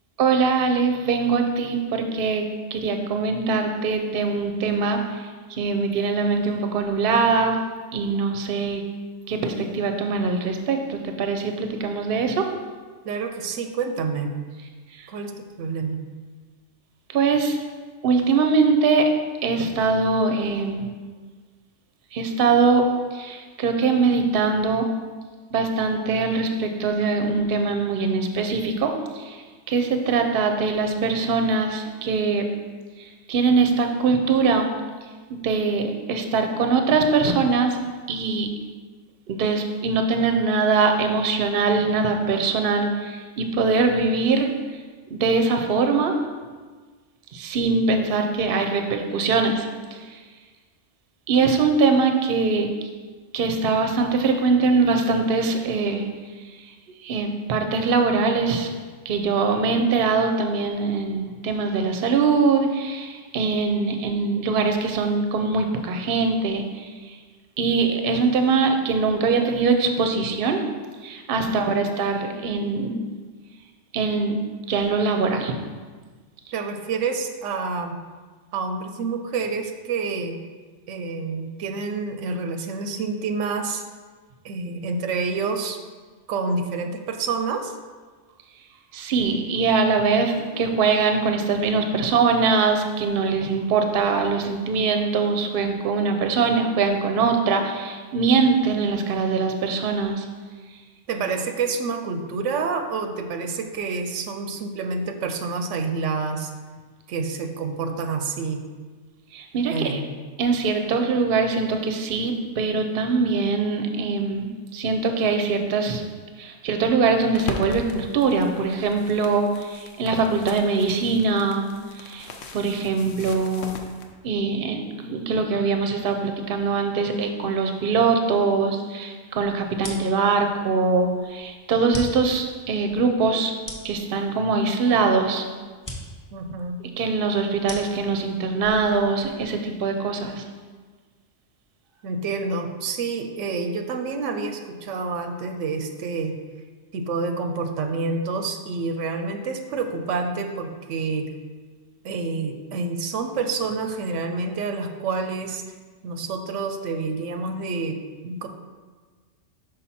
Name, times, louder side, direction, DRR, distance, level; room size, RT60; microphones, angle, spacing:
voice 1, 0.2-7.6 7.9-8.8 9.3-12.5 15.0-15.1 17.1-17.6 18.0-19.0 19.4-20.9 22.1-22.8 23.1-24.9 25.5-32.5 33.0-34.7 35.3-37.8 38.1-38.5 39.3-44.5 45.1-46.2 47.3-49.7 49.9-50.2 51.3-52.7 53.3-56.1 57.0-58.7 59.1-67.2 67.6-70.6 71.0-73.0 73.9-74.4 74.7-75.6 88.9-100.3 109.3-110.0 110.4-116.0 116.4-121.7 121.9-123.7 124.2-133.5 133.8-135.4 137.0-140.4, right 4 dB, 55° right, 5 dB, 0.8 m, -22 dB
voice 2, 13.0-14.3 15.1-16.0 71.4-71.8 76.5-78.0 78.5-80.4 80.9-83.8 84.4-85.8 86.3-87.8 101.1-106.5 107.1-108.6 109.7-110.1 129.7-129.8 136.3-136.8 142.0-146.4 146.9-151.3 152.0-155.6 156.0-158.0 158.2-158.5, right 4 dB, 90° right, 6 dB, 0.9 m, -28 dB
sound 1, 117.3-124.1, left 3 dB, 65° left, 0.9 m, -39 dB
sound 2, 129.7-139.6, equal, 20° left, 0.8 m, -41 dB
5.8 x 5.1 x 4.1 m, 1.4 s
omnidirectional pair, 1.2 m